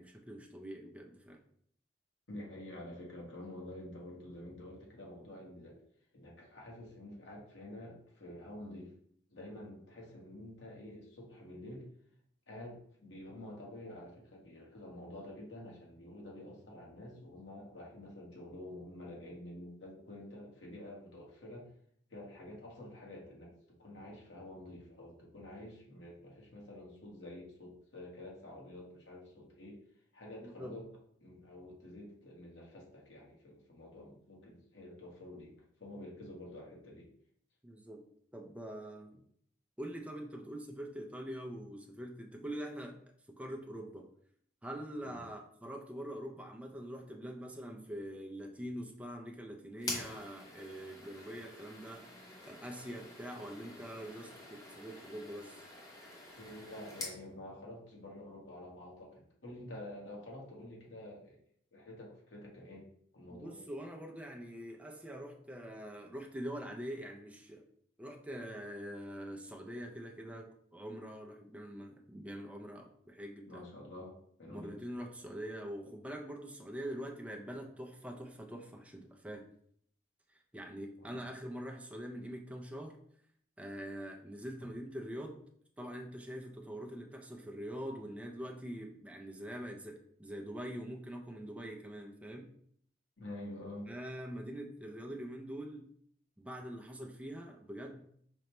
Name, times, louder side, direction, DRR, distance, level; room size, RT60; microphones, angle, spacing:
voice 1, 0.0-1.4 30.4-30.8 37.6-38.0 38.3-39.1 39.8-43.0 43.3-44.1 44.6-52.1 52.5-55.7 63.3-67.6 68.0-73.6 74.5-79.4 80.3-83.0 83.6-85.4 85.8-92.5 93.9-95.9 96.4-98.1, equal, 5° right, 1 dB, 0.3 m, -44 dB
voice 2, 2.3-5.8 6.1-8.9 9.3-11.9 12.5-21.7 22.1-29.8 30.1-30.9 31.2-37.1 45.0-45.2 56.4-61.4 61.7-62.9 63.1-63.6 73.5-74.7 81.0-81.2 93.2-93.9, left 1 dB, 75° left, -3 dB, 1.2 m, -49 dB
sound 1, 49.8-57.2, left 1 dB, 20° left, 0.7 m, -47 dB
5.0 x 2.1 x 3.0 m, 0.65 s
head